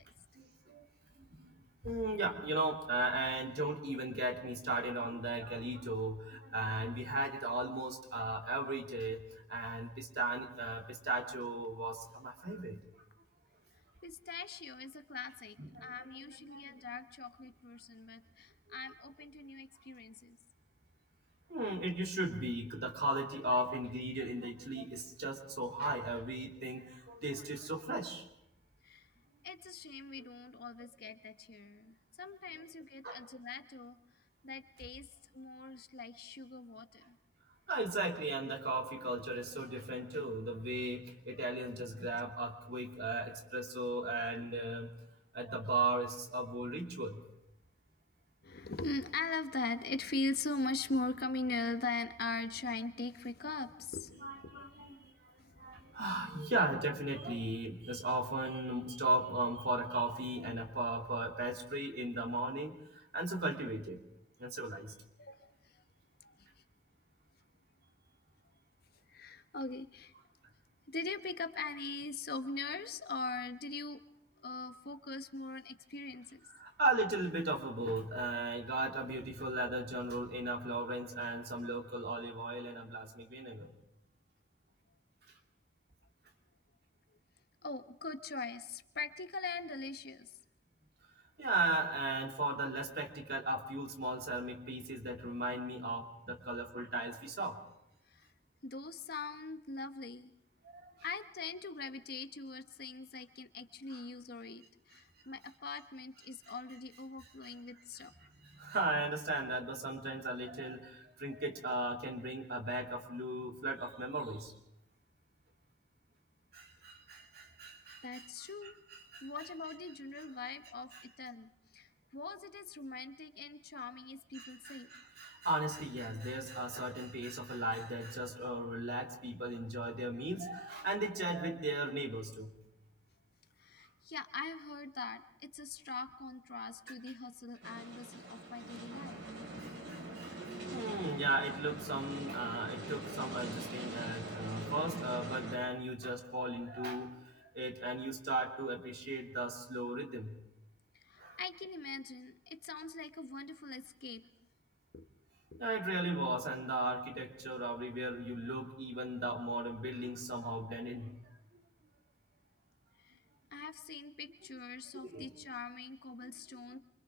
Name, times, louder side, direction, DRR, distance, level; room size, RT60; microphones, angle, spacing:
voice 1, 0.3-0.9 1.2-1.5 1.8-9.2 9.5-12.8 15.6-16.1 16.5-16.6 21.5-28.2 32.5-32.6 33.0-33.2 37.7-44.9 45.3-47.2 54.2-55.1 55.6-62.7 63.1-64.0 64.4-64.9 76.6-83.7 91.4-97.6 100.7-100.9 103.9-104.0 108.4-114.5 116.5-118.2 119.1-119.3 120.9-121.0 124.3-132.5 139.6-150.3 151.2-151.4 155.6-161.1 164.9-165.5, right 2 dB, 60° right, 2 dB, 3.0 m, -37 dB
voice 2, 14.0-20.4 28.8-29.1 29.4-34.0 34.4-35.0 35.3-37.2 41.3-41.4 48.4-54.9 55.4-56.0 58.4-58.5 65.2-65.8 66.2-66.5 69.1-70.1 70.9-74.0 74.4-76.4 87.6-90.3 95.7-95.8 98.1-98.3 98.6-100.3 101.0-108.1 118.0-118.7 119.2-124.9 133.6-139.2 150.1-150.2 150.9-154.2 154.9-155.1 155.5-155.6 163.0-163.2 163.5-166.8, left 3 dB, 60° left, 9 dB, 1.2 m, -42 dB
sound 1, 137.6-145.5, right 1 dB, 80° right, 6.5 m, -43 dB
28.0 x 25.0 x 3.8 m, 0.82 s
head